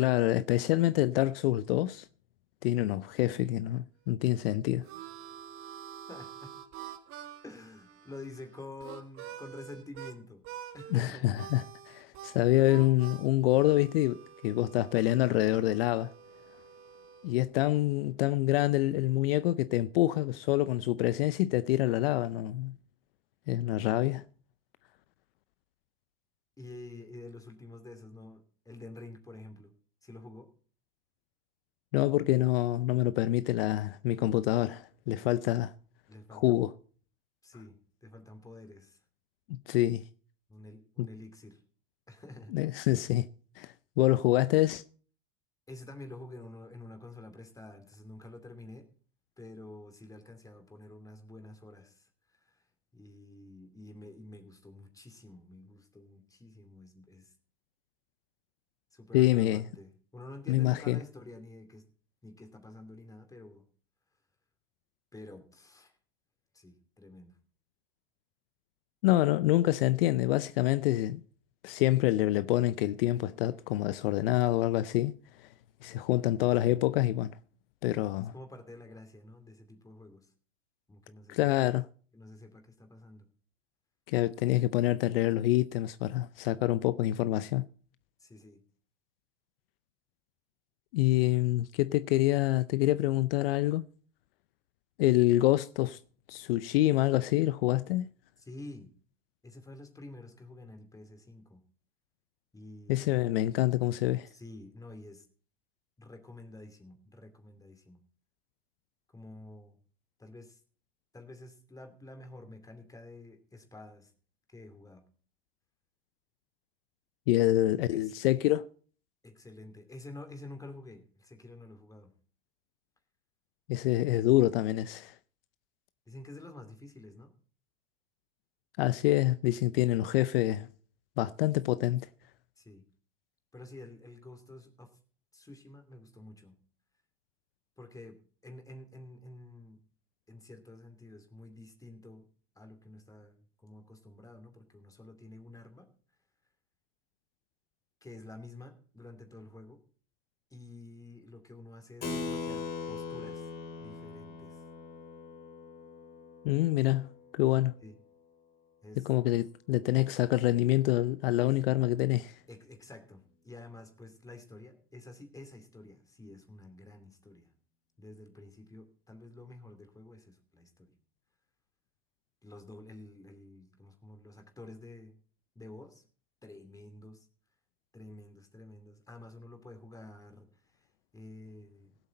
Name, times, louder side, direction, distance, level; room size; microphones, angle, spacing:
voice 1, 0.0-2.1 2.6-4.9 10.9-14.2 14.4-16.1 17.2-22.7 23.5-24.2 31.9-35.7 36.3-36.7 39.5-40.0 41.0-41.1 42.5-43.3 43.6-44.8 59.1-59.6 60.5-61.0 69.0-71.2 71.6-75.2 75.8-77.3 77.8-78.3 81.3-81.8 84.1-87.7 90.9-93.9 95.0-96.0 96.3-98.1 102.9-104.3 117.3-118.7 123.7-125.1 128.8-130.7 131.2-132.1 156.4-157.7 159.0-162.4, left 15 dB, 65° left, 0.6 m, -26 dB
Harmonica, 4.3-10.1 10.4-10.9 11.3-17.3, right 10 dB, 45° right, 1.6 m, -47 dB
voice 2, 6.1-6.6 7.4-10.5 10.7-11.3 26.6-29.7 30.0-30.5 36.1-36.6 37.4-39.0 40.5-41.6 42.1-42.5 45.7-48.9 49.4-52.6 52.9-57.3 58.9-61.8 62.2-63.7 65.1-66.0 66.5-67.4 78.3-80.3 80.9-81.7 82.1-83.3 88.2-88.6 98.4-98.9 99.4-101.6 102.5-103.4 104.2-105.2 106.0-108.0 109.1-109.8 110.2-110.6 111.1-114.1 114.5-115.0 117.9-118.1 119.2-122.1 126.1-127.3 132.6-132.8 133.5-134.9 135.3-136.6 137.8-138.2 138.4-139.8 140.3-142.3 142.6-145.9 148.0-149.8 150.5-153.5 153.8-154.6 157.8-157.9 158.8-159.1 162.5-167.5 168.0-170.9 172.4-175.2 175.5-176.0 176.4-177.3 177.9-182.0, left 2 dB, 10° left, 2.6 m, -49 dB
Keyboard (musical), 152.0-158.0, left 4 dB, 30° left, 2.7 m, -41 dB
17.0 x 8.1 x 4.3 m
hypercardioid pair, 100°, 31 cm